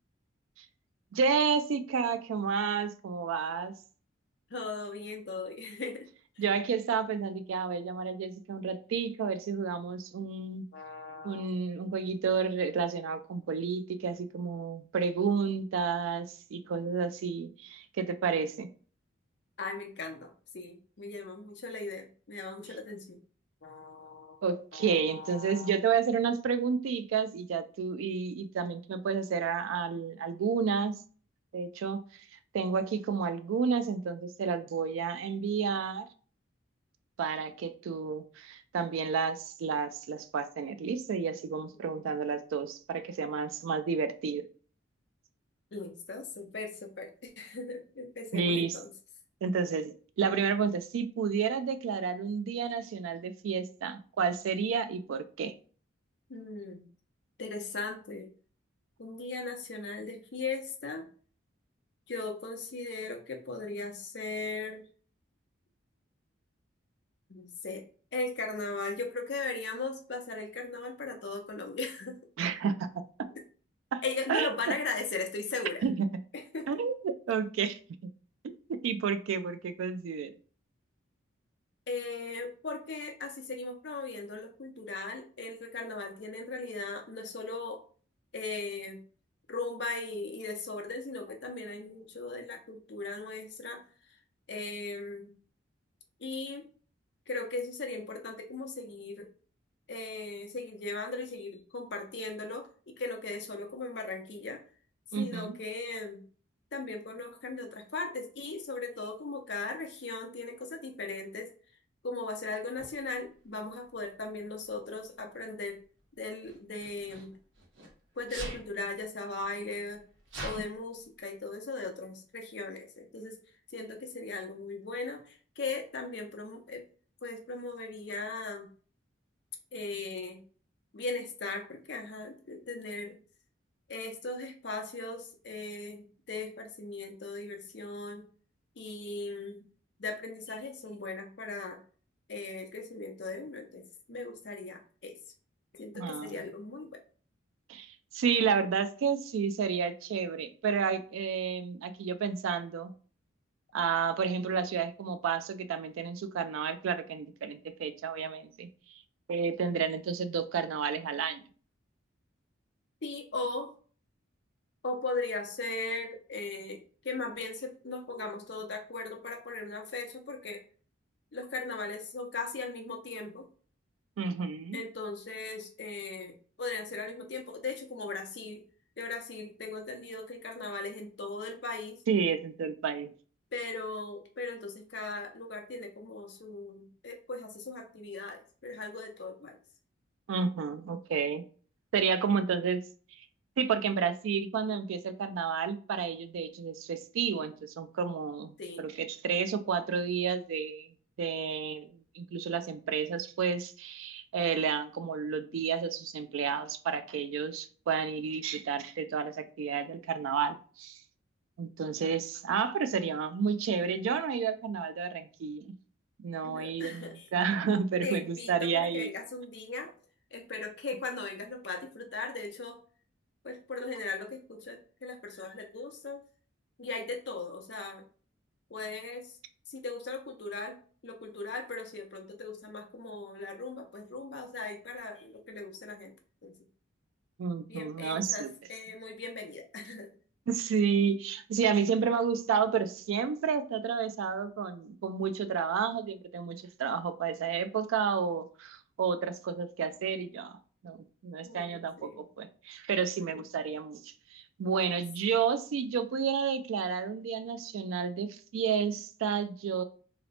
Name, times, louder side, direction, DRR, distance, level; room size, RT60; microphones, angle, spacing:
voice 1, 1.1-3.7 6.4-10.6 11.2-18.7 24.4-31.0 31.5-32.0 32.5-36.1 37.2-44.4 48.3-48.8 49.4-55.5 72.4-72.9 73.9-74.0 74.3-74.6 75.8-76.1 76.7-78.1 78.7-80.3 105.1-105.6 145.9-146.3 147.7-152.9 153.7-158.7 159.3-161.4 174.2-174.8 182.1-183.1 190.3-191.4 191.9-192.8 193.6-200.9 201.2-201.9 202.1-211.0 211.6-215.7 216.2-219.1 237.4-238.5 240.5-250.5 250.8-251.0 251.2-252.1 252.4-259.8, right 6 dB, 90° right, 10 dB, 0.3 m, -31 dB
voice 2, 4.5-6.1 10.7-11.5 19.6-23.2 23.6-24.4 24.7-25.7 42.0-42.1 45.7-48.9 56.3-56.9 57.4-58.3 59.0-61.1 62.1-64.8 67.3-67.8 68.1-72.2 74.0-75.9 76.3-76.7 81.9-87.8 88.3-89.0 89.5-93.8 94.5-95.3 96.2-96.7 97.3-99.3 99.9-104.6 105.2-106.2 106.7-111.5 112.0-115.8 116.2-117.4 118.2-120.0 120.4-123.4 123.7-126.8 127.2-128.7 129.7-130.4 130.9-133.2 133.9-138.2 138.8-139.6 140.0-141.8 142.3-145.2 145.7-147.0 163.0-163.7 164.8-170.6 171.3-173.5 174.7-178.7 179.0-182.0 183.5-189.6 198.6-198.8 216.4-217.3 218.0-219.9 220.3-222.8 223.4-226.2 226.8-228.0 228.7-229.3 229.7-236.1 236.4-236.5 237.7-240.1 251.4-252.3 253.2-253.4, left 3 dB, 60° left, 3 dB, 0.6 m, -38 dB
Sneeze, 112.8-112.9 114.0-114.4 116.4-117.9 118.3-118.7 119.4-119.5 119.7-120.6, right 1 dB, 70° right, 0.9 m, -41 dB
2.8 x 2.0 x 4.0 m, 0.41 s
head